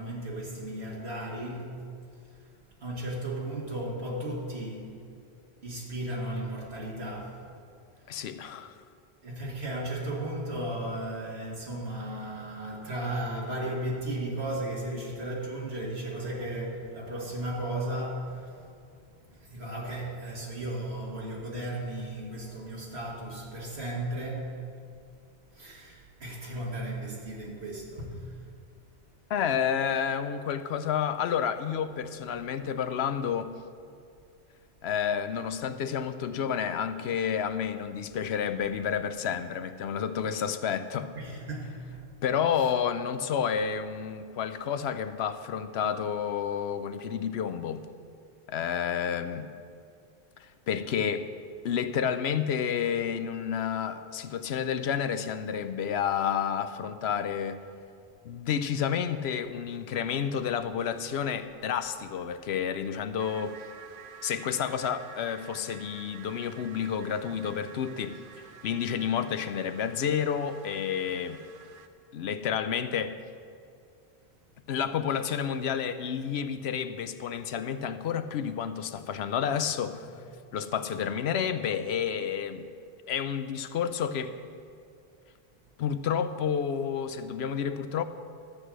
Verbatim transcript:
Veramente questi miliardari a un certo punto un po' tutti ispirano all'immortalità. Sì. Perché a un certo punto, eh, insomma, tra vari obiettivi, cose che sei riuscito a raggiungere, dice cos'è che è la prossima cosa, dico ah, ok, adesso io voglio godermi questo mio status per sempre e devo andare a investire in questo. È un qualcosa... Allora, io personalmente parlando, eh, nonostante sia molto giovane, anche a me non dispiacerebbe vivere per sempre, mettiamola sotto questo aspetto. Però, non so, è un qualcosa che va affrontato con i piedi di piombo. Ehm, perché letteralmente in una situazione del genere si andrebbe a affrontare decisamente un incremento della popolazione drastico, perché riducendo, se questa cosa eh, fosse di dominio pubblico gratuito per tutti, l'indice di morte scenderebbe a zero e letteralmente la popolazione mondiale lieviterebbe esponenzialmente ancora più di quanto sta facendo adesso, lo spazio terminerebbe e è un discorso che purtroppo, se dobbiamo dire purtroppo,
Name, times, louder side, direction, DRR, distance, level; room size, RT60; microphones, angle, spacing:
voice 1, 0.0-1.8 2.4-2.5 2.8-5.0 5.6-7.4 9.2-24.7 25.5-28.4 41.2-42.0 80.1-80.2, right 1 dB, 75° right, -4 dB, 1.9 m, -35 dB
voice 2, 8.1-8.7 29.3-33.5 34.8-41.1 42.2-47.8 48.5-49.5 50.4-51.3 51.6-57.6 58.2-63.6 64.2-68.2 68.6-71.4 72.1-73.2 74.7-80.1 80.5-82.7 83.1-84.4 85.8-88.0, left 8 dB, 80° left, 11 dB, 0.9 m, -30 dB
sound 1, 63.2-71.9, right 7 dB, 60° right, 0.8 m, -50 dB
13.0 x 8.1 x 6.2 m, 2.3 s
omnidirectional pair, 1.1 m